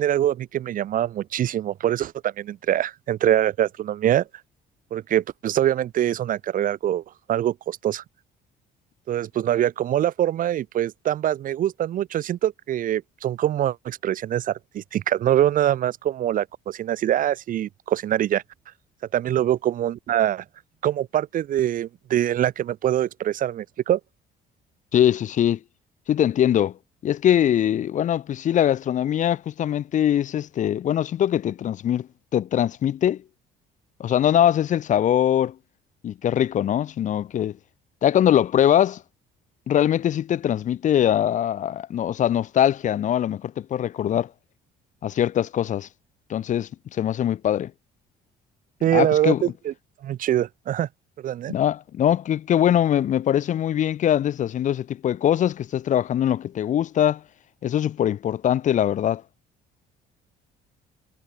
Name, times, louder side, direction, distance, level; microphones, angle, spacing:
voice 1, 0.0-4.2 4.9-7.0 7.3-8.0 9.1-18.4 19.1-20.4 20.8-24.0 48.8-49.7 50.0-50.9 51.2-51.5, right 11 dB, 55° right, 0.8 m, -24 dB
voice 2, 24.9-25.6 26.1-26.7 27.0-32.1 32.3-33.2 34.0-35.5 36.0-37.5 38.0-39.0 39.7-44.3 45.0-45.9 46.3-47.7 48.9-49.4 51.5-57.2 57.6-59.2, left 10 dB, 50° left, 0.7 m, -22 dB
cardioid pair, 110°, 17 cm